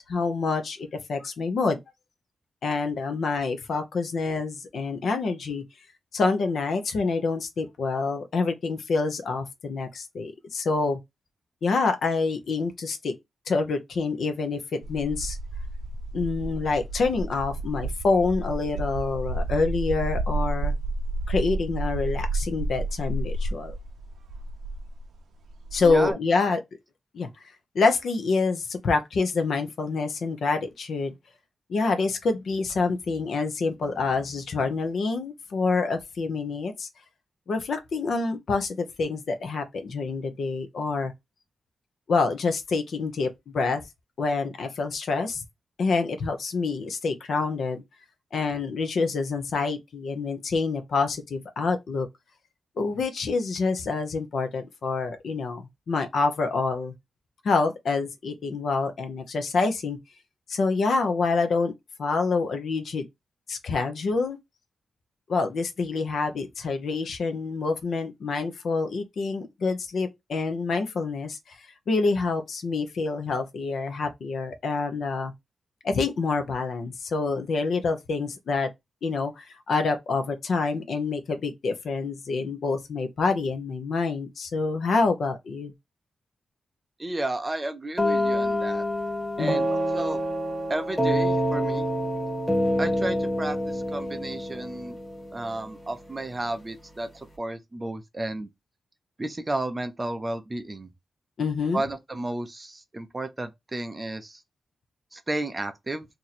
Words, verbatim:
how much it affects my mood and uh, my focusness and energy. So on the nights when I don't sleep well, everything feels off the next day. So yeah, I aim to stick to a routine even if it means mm, like turning off my phone a little uh, earlier or creating a relaxing bedtime ritual. So Yeah, yeah, yeah. Lastly is to practice the mindfulness and gratitude. Yeah, this could be something as simple as journaling for a few minutes, reflecting on positive things that happened during the day, or well, just taking deep breath when I feel stressed, and it helps me stay grounded and reduces anxiety and maintain a positive outlook, which is just as important for, you know, my overall health as eating well and exercising. So yeah, while I don't follow a rigid schedule, well, these daily habits, hydration, movement, mindful eating, good sleep, and mindfulness really helps me feel healthier, happier, and uh, I think more balanced. So they're little things that, you know, add up over time and make a big difference in both my body and my mind. So, how about you? yeah, I agree with you on that. And also, every day for me, I try to practice combination um, of my habits that support both and physical mental well-being. Mm-hmm. One of the most important thing is staying active.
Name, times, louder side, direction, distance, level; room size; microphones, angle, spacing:
voice 1, 0.0-1.8 2.6-5.6 6.1-11.0 11.6-13.1 13.5-15.4 16.1-20.7 21.3-23.7 25.7-26.6 27.1-27.3 27.7-31.1 31.7-36.9 37.5-41.1 42.1-43.3 43.5-43.8 44.2-45.4 45.8-47.8 48.3-52.1 52.8-56.9 57.4-60.0 60.5-61.7 62.0-63.0 63.5-64.4 65.3-71.6 71.9-75.3 75.8-78.7 79.0-85.7 89.4-89.6 101.4-101.8, left 4 dB, 60° left, 0.7 m, -27 dB
sound 1, 14.8-25.2 25.4-26.1, right 2 dB, 70° right, 0.5 m, -31 dB
voice 2, 25.8-26.5 87.0-88.8 89.4-89.7 89.9-90.2 90.7-91.8 92.8-95.0 95.3-98.5 99.2-100.9 101.7-104.4 105.1-106.1, right 2 dB, 20° right, 0.4 m, -32 dB
sound 2, 88.0-95.7, equal, 10° left, 1.6 m, -27 dB
2.9 x 2.6 x 4.1 m
wide cardioid pair, 165°, 0 cm